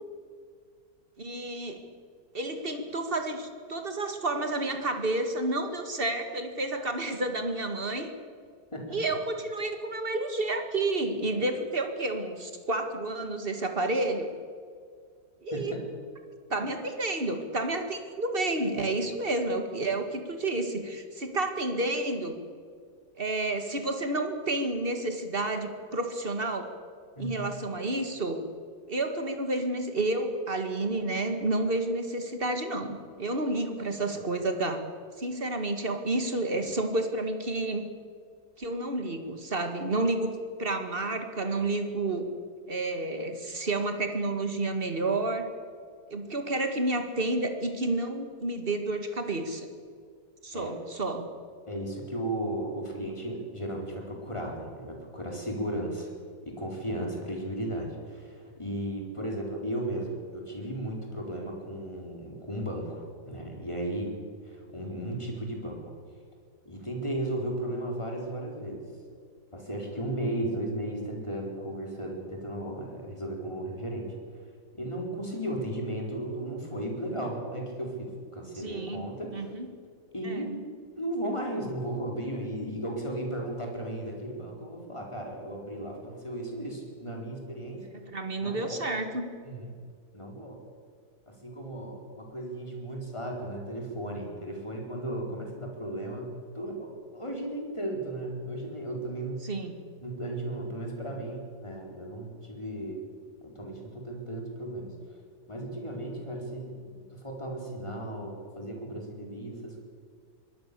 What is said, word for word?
E ele tentou fazer de todas as formas a minha cabeça, não deu certo, ele fez a cabeça da minha mãe. E eu continuei com o meu L G aqui. E devo ter o quê? Uns quatro anos esse aparelho. E tá me atendendo, tá me atendendo bem. É isso mesmo, é o, é o que tu disse. Se tá atendendo, é, se você não tem necessidade profissional em relação a isso, eu também não vejo necessidade. Eu, Aline, né, não vejo necessidade, não. Eu não ligo para essas coisas, Gá. Sinceramente, isso é, são coisas para mim que... que eu não ligo, sabe? Não ligo para a marca, não ligo é, se é uma tecnologia melhor. Eu, o que eu quero é que me atenda e que não me dê dor de cabeça. Só, só. É isso que o, o cliente geralmente vai procurar, né? Vai procurar segurança e confiança, credibilidade. E, por exemplo, eu mesmo, eu tive muito problema com, com um banco, né? E aí, um, um tipo de banco. E tentei resolver o problema várias e várias vezes. Passei acho que um mês, dois meses tentando, conversando, tentando resolver com o gerente. E não consegui, o atendimento não foi legal. Aí o que, que eu fiz? Cancelei a conta uhum. e é. não vou mais, não vou abrir. E, e se alguém perguntar pra mim daquele banco, eu vou falar, cara, eu abri lá, aconteceu isso, isso, na minha experiência. Pra mim não, não deu vou. certo. Uhum. Não vou. Assim como uma coisa que a gente muito sabe, né? Telefone. Telefone, quando começa a dar problema. Hoje nem tanto, né? Hoje nem, eu também. Sim. Não, pelo menos pra mim, né? Eu não tive. Atualmente não tô tendo tantos problemas. Mas antigamente, cara, se faltava sinal, fazia cobrança indevida, essas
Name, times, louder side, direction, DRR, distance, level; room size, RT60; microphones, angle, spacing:
voice 1, 1.2-1.9 2.3-8.1 8.9-14.3 15.4-15.7 16.5-22.3 23.2-26.7 27.2-28.5 28.9-34.8 35.2-37.8 38.6-42.3 42.7-45.5 46.1-49.7 50.4-51.3 78.5-79.7 80.2-80.6 88.1-89.3 99.4-99.7, right 2 dB, 30° right, 6 dB, 2.2 m, -30 dB
voice 2, 27.2-27.5 50.5-50.7 51.7-56.1 56.4-64.1 64.4-65.8 66.6-68.8 69.5-74.1 74.7-79.5 80.1-80.5 81.0-87.9 88.4-88.8 89.4-89.7 90.1-90.6 91.3-99.5 100.0-103.1 103.4-104.9 105.5-109.8, right 1 dB, 15° left, 0 dB, 4.5 m, -35 dB
23.5 x 18.5 x 7.0 m, 2.1 s
omnidirectional pair, 1.9 m